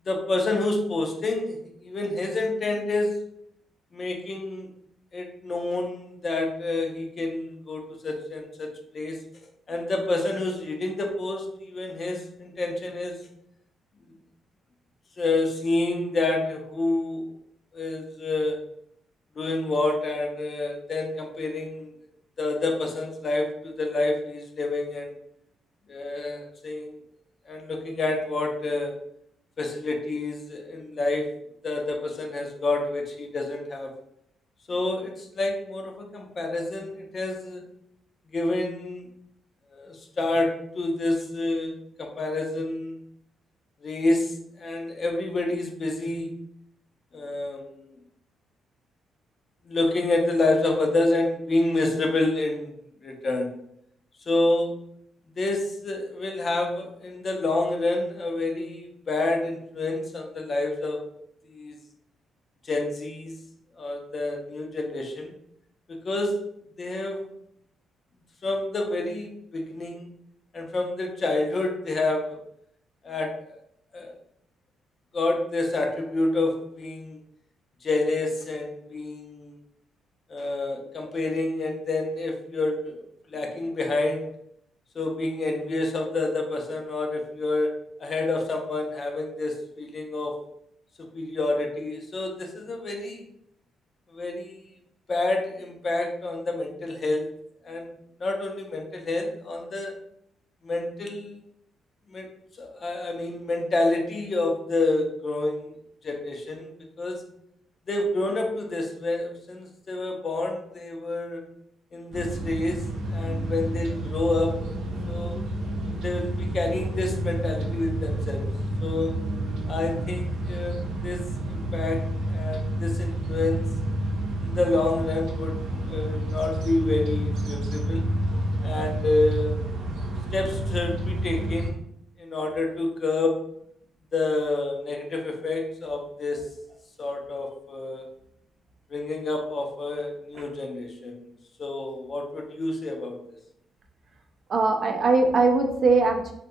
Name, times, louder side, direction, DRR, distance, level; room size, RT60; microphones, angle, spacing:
voice 1, 0.0-3.1 3.9-4.7 5.1-8.7 8.9-9.2 9.7-13.2 14.0-14.1 15.2-17.3 17.7-18.6 19.4-21.9 22.4-25.2 25.9-27.0 27.5-28.9 29.6-31.3 31.6-33.9 34.7-37.6 38.3-39.1 39.7-42.9 43.8-46.3 47.1-47.9 49.6-52.7 53.0-53.6 54.3-54.7 55.4-61.0 61.5-61.8 62.6-63.4 63.8-65.3 65.9-66.4 66.8-67.3 68.4-70.1 70.5-72.4 73.0-73.3 73.9-74.2 75.1-77.2 77.8-79.5 80.3-83.0 83.3-84.3 84.9-87.7 88.0-90.3 91.1-93.2 94.1-94.5 95.1-97.3 97.6-97.9 98.2-99.9 100.6-101.4 102.1-102.3 102.6-105.7 106.0-107.2 107.9-111.4 111.9-112.8 113.1-114.5 115.1-115.4 116.0-118.5 118.8-119.1 119.7-122.0 122.3-123.7 124.4-125.5 125.9-128.0 128.6-129.5 130.3-131.8 132.2-133.4 134.1-136.4 137.0-138.1 138.9-141.3 141.6-143.2, left 2 dB, 40° left, 2 dB, 0.5 m, -28 dB
sound 1, 112.1-131.7, right 1 dB, 80° right, 0.7 m, -29 dB
voice 2, 144.5-146.3, right 3 dB, 45° right, 4 dB, 0.4 m, -21 dB
3.6 x 2.3 x 2.6 m, 0.73 s
cardioid pair, 125°, 0 cm